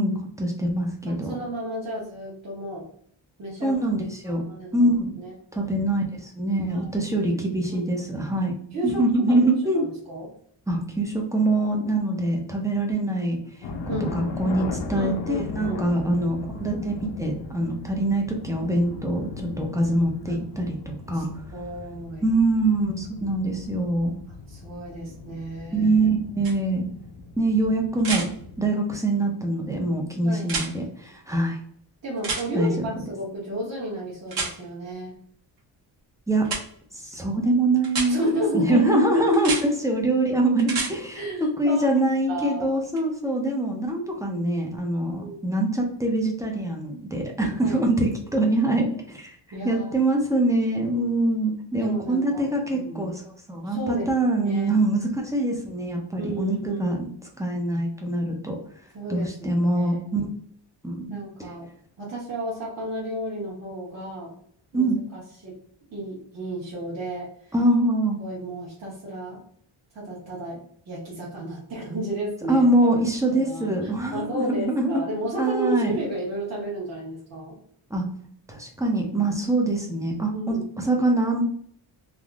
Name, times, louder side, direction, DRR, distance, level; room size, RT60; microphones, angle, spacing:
voice 1, 0.0-1.3 3.6-4.4 4.7-5.2 5.5-8.5 8.8-9.9 10.7-13.4 14.0-21.3 22.2-24.2 25.7-26.8 27.4-28.3 28.6-31.6 32.5-32.9 36.3-36.5 37.0-38.2 38.7-41.2 41.6-49.4 49.6-57.1 57.4-58.6 59.1-60.3 60.8-61.5 64.7-65.0 67.5-68.2 72.5-75.1 75.4-76.0 77.9-78.0 78.5-80.6 80.8-81.4, right 2 dB, 10° right, 1 dB, 0.3 m, -24 dB
voice 2, 1.1-2.9 3.4-3.8 4.2-4.9 5.2-5.3 6.7-6.9 7.3-8.1 8.7-10.3 13.9-14.1 14.9-15.8 20.3-20.4 21.1-21.2 21.5-22.2 24.5-25.9 30.2-30.5 32.0-35.2 38.1-39.2 41.1-41.9 42.3-42.7 45.2-45.4 47.6-47.8 49.5-50.0 51.8-52.5 52.7-53.1 53.6-54.1 54.4-54.8 56.2-57.0 58.9-59.9 60.2-60.3 61.1-61.7 62.0-64.3 64.7-65.6 65.9-67.3 68.2-69.4 69.9-70.6 70.9-72.9 73.4-77.6 80.3-80.7, right 1 dB, 40° right, -6 dB, 0.9 m, -32 dB
sound 1, 13.6-28.7, left 3 dB, 75° left, 0.6 m, -37 dB
sound 2, 26.4-26.5 28.0-28.3 30.4-30.7 32.2-32.4 34.3-34.5 36.4-36.6 37.8-38.1 39.3-39.6 40.6-40.9 43.0-43.1, right 4 dB, 80° right, 1.1 m, -28 dB
3.4 x 2.4 x 2.3 m, 0.63 s
wide cardioid pair, 175°, 43 cm